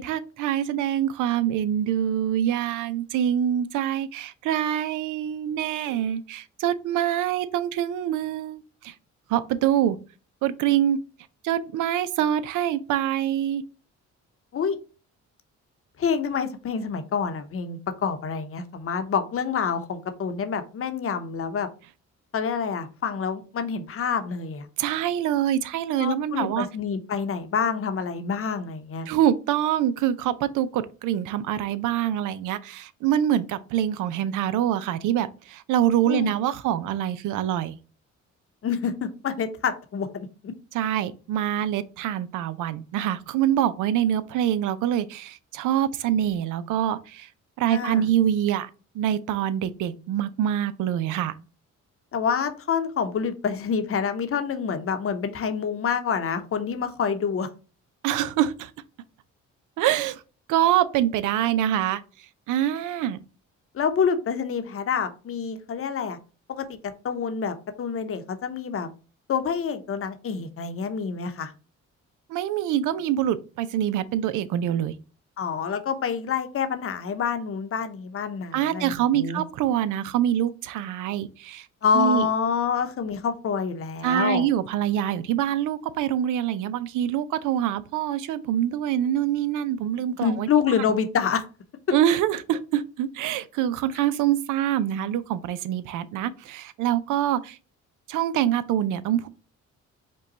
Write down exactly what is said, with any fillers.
ทักทายแสดงความเอ็นดูอย่างจริงใจ ใครแน่จดหมายต้องถึงมือ เคาะประตู กดกริ่ง จดหมายสอดให้ไป อุ๊ย! เพลงทำไม ส เพลงสมัยก่อนอะ เพลงประกอบ อะไรอย่างเงี้ย สามารถบอกเรื่องราวของการ์ตูนได้แบบแม่นยำ แล้วแบบ เขาเรียกอะไรอะ ฟังแล้วมันเห็นภาพเลยอะ ใช่เลย ใช่เลย ว่าบแล้วมันุรุษไปรแบบว่า ษณีย์ไปไหนบ้าง ทำอะไรบ้าง อะไรอย่างเงี้ย ถูกต้อง คือเคาะประตู กดกริ่ง ทำอะไรบ้าง อะไรอย่างเงี้ย มันเหมือนกับเพลงของ Hamtaro อะค่ะ ที่แบบเรารู้เลยนอืม ะว่าของอะไรคืออร่อย เมล็ดทานตะวัน ใช่ เมล็ดทานตาวันนะคะ คือมันบอกไว้ในเนื้อเพลง เราก็เลยชอบเสน่ห์ แล้วก็รายการทอีา วีอะในตอนเด็ก ๆ มาก ๆ เลยค่ะ แต่ว่าท่อนของบุรุษไปรษณีย์แพทอะ มีท่อนหนึ่งเหมือนแบบ เหมือนเป็นไทยมุงมากกว่านะ คนที่มาคอยดูอะ ก็เป็นไปได้นะคะ อา แล้วบุรุษไปรษณีย์แพทอะ มี เขาเรียกอะไรอะ ปกติการ์ตูนแบบการ์ตูนวัยเด็กเขาจะมีแบบตัวพระเอก ตัวนางเอก อะไรอย่างเงี้ย มีไหมคะ? ไม่มี ก็มีบุรุษไปรษณีย์แพทเป็นตัวเอกคนเดียวเลย อ๋อ แล้วก็ไปไล่แก้ปัญหาให้บ้านนู้น บ้านนี้ บ้านนั้อน า แตอะไรอ่ย่างงเขามีีครอ้ บครัวนะ เขามีลูกชายอ๋อ ที่ ก็คือมีครอบครัวอยู่แล้ใช่ ว อยู่กับภรรยาอยู่ที่บ้าน ลูกก็ไปโรงเรียน อะไรอย่างเงี้ย บางทีลูกก็โทรหาพ่อ "ช่วยผมด้วย นู่นนี่นั่น ผมลืมกลอ่ืองม ลไว้ทูี่บหรื้อา นโนบิตะ? คือค่อนข้างซุ่มซ่ามนะคะ ลูกของไปรษณีย์แพทนะ แล้วก็ช่องแก๊งการ์ตูนเนี่ยต้อง พ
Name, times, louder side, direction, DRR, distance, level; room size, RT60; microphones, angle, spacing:
voice 1, 0.0-8.9 9.3-10.0 10.4-11.0 11.4-13.6 24.8-26.7 29.1-37.7 40.7-47.3 47.6-48.7 48.9-51.3 58.0-58.7 59.8-60.2 60.5-62.0 62.5-63.2 72.3-74.9 78.5-81.7 81.9-82.3 84.0-90.5 91.9-97.6 98.1-99.3, right 11 dB, 85° right, 13 dB, 0.5 m, -25 dB
voice 2, 16.0-21.7 22.3-24.7 26.0-29.1 36.0-36.3 38.6-40.5 47.7-48.0 52.1-57.5 63.7-66.2 66.5-66.8 67.0-68.9 69.3-71.5 75.4-79.4 81.8-84.4 90.2-91.4, left 6 dB, 45° left, 8 dB, 0.8 m, -27 dB
5.2 x 2.3 x 4.0 m, 0.35 s
cardioid pair, 90°, 30 cm